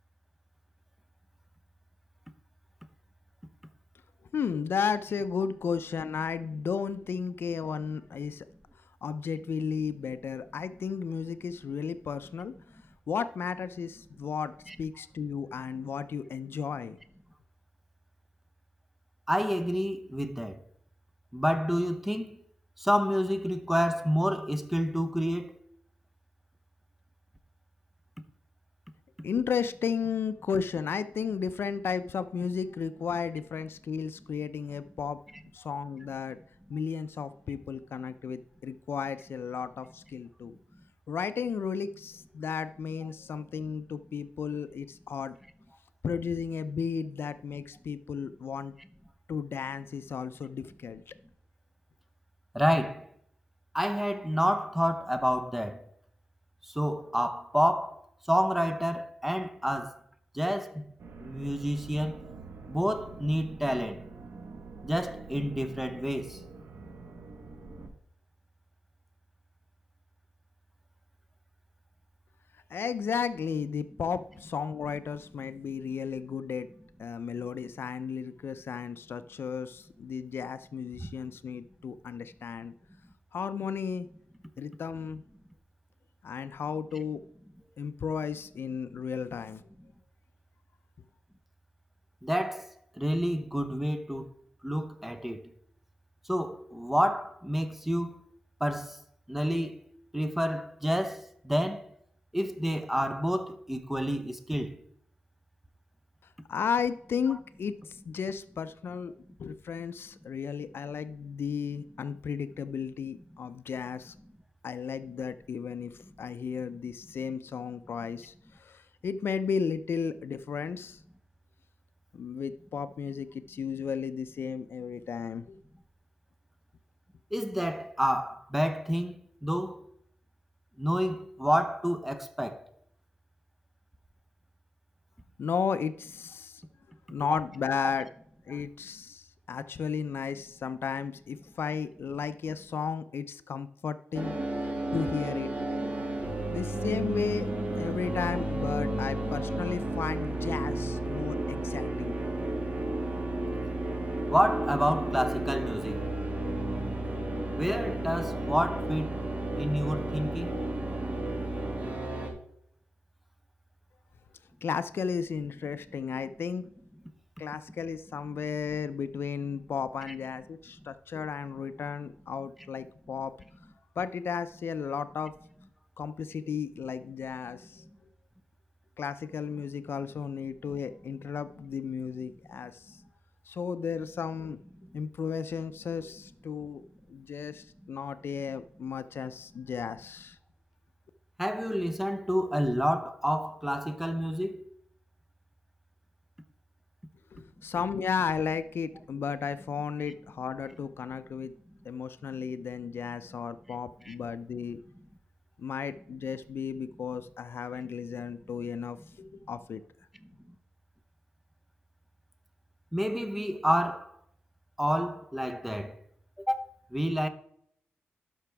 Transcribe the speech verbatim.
Hmm, that's a good question. I don't think a one is objectively better. I think music is really personal. What matters is what speaks to you and what you enjoy. I agree with that. But do you think some music requires more skill to create? Interesting question. I think different types of music require different skills. Creating a pop song that millions of people connect with requires a lot of skill too. Writing lyrics that means something to people, it's odd. Producing a beat that makes people want to dance is also difficult. Right. I had not thought about that. So, a pop songwriter and a jazz musician both need talent, just in different ways. Exactly, the pop songwriters might be really good at uh, melodies and lyrics and structures. The jazz musicians need to understand harmony, rhythm, and how to improvise in real time. That's really good way to look at it. So, what makes you personally prefer jazz then if they are both equally skilled? I think it's just personal preference. Really, I like the unpredictability of jazz. I like that even if I hear the same song twice, it might be little difference. With pop music, it's usually the same every time. Is that a bad thing though? Knowing what to expect. No, it's not bad. It's actually nice sometimes. If I like a song, it's comforting to hear it the same way every time, but I personally find jazz more exciting. What about classical music? Where does what fit in your thinking? Classical is interesting. I think classical is somewhere between pop and jazz. It's structured and written out like pop, but it has a lot of complexity like jazz. Classical music also need to eh, interrupt the music as so there's some improvisations to just not a much as jazz. Have you listened to a lot of classical music? Some, yeah, I like it, but I found it harder to connect with emotionally than jazz or pop. But the might just be because I haven't listened to enough of it. Maybe we are all like that. We like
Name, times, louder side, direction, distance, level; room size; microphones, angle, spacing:
voice 1, 4.3-8.5 9.0-12.5 13.1-14.5 14.8-17.0 29.2-35.2 35.5-36.4 36.7-40.6 41.1-45.3 46.0-48.7 49.3-51.1 72.7-76.7 77.0-82.7 83.3-84.1 84.6-85.2 86.2-87.2 87.8-89.6 106.5-109.1 109.4-114.1 114.6-118.3 118.6-121.0 122.1-125.6 135.4-136.6 137.1-138.1 138.5-144.3 144.9-145.5 146.5-147.5 147.8-152.2 164.6-166.6 167.4-173.3 174.0-175.3 176.0-177.8 179.0-183.0 183.5-184.6 184.9-186.8 187.1-190.4 197.3-201.5 201.8-204.8 205.6-209.8, left 6 dB, 65° left, 0.4 m, -34 dB
voice 2, 19.3-20.6 21.3-22.4 22.8-25.5 52.5-53.1 53.7-55.8 56.7-58.0 58.3-60.0 60.3-60.9 61.2-62.3 62.7-64.1 64.8-66.4 92.2-94.3 94.6-95.5 96.3-98.2 98.6-99.0 99.3-99.8 100.1-101.9 102.3-104.8 127.3-129.9 130.8-132.6 154.3-156.1 157.5-159.1 159.6-160.6 191.4-194.7 204.0-204.1 212.9-214.1 214.8-216.0 216.4-217.3, equal, 5° right, 0.7 m, -29 dB
sound 1, 61.0-67.9, right 4 dB, 75° right, 1.3 m, -46 dB
sound 2, 144.1-162.3, right 1 dB, 35° right, 1.9 m, -32 dB
11.5 x 5.9 x 3.4 m
wide cardioid pair, 100°, 4 cm